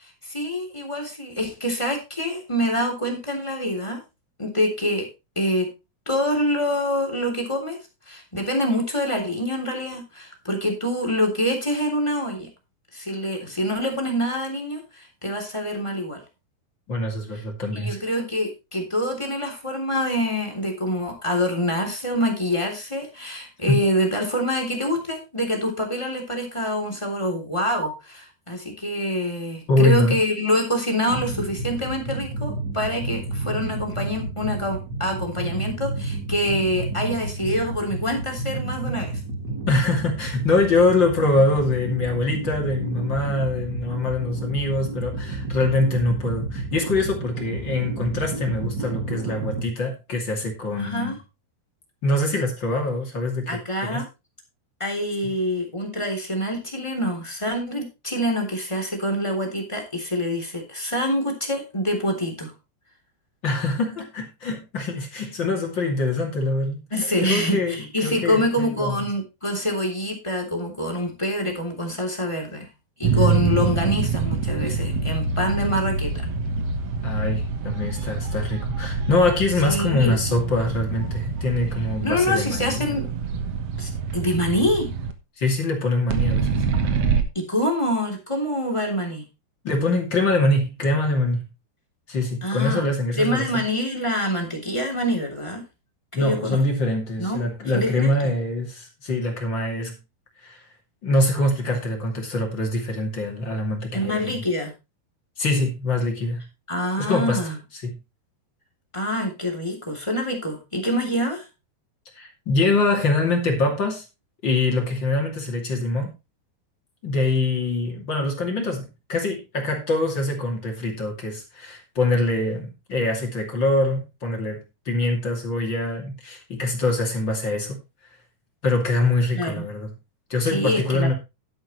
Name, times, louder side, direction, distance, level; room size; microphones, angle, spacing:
voice 1, 0.2-4.0 4.4-5.1 5.3-5.7 6.1-7.8 8.1-12.5 12.9-16.2 17.7-39.2 50.8-51.1 53.5-54.1 54.8-62.5 66.9-72.7 73.0-76.3 79.6-80.4 82.0-83.1 83.8-84.9 87.3-89.2 92.4-92.9 93.1-95.6 96.1-96.6 97.2-97.4 97.7-98.3 103.9-104.7 106.7-107.6 108.9-111.4 129.3-129.6 130.4-131.1, equal, 10° left, 2.6 m, -25 dB
voice 2, 16.9-18.0 23.7-23.8 29.7-30.2 39.7-51.2 52.0-53.6 53.9-54.0 55.2-55.3 63.4-66.8 67.2-67.8 68.0-69.0 77.0-83.0 85.4-86.6 89.6-91.4 92.1-93.5 96.1-100.0 100.4-100.6 101.0-104.4 105.4-106.4 107.0-107.4 107.8-107.9 112.2-114.0 114.4-116.1 117.0-127.8 128.6-129.9 130.3-131.1, left 2 dB, 30° left, 2.6 m, -24 dB
sound 1, 31.1-49.6, right 2 dB, 45° right, 1.5 m, -31 dB
sound 2, 73.0-85.1 86.1-87.2, right 4 dB, 80° right, 1.3 m, -26 dB
11.5 x 10.0 x 3.1 m
omnidirectional pair, 4.9 m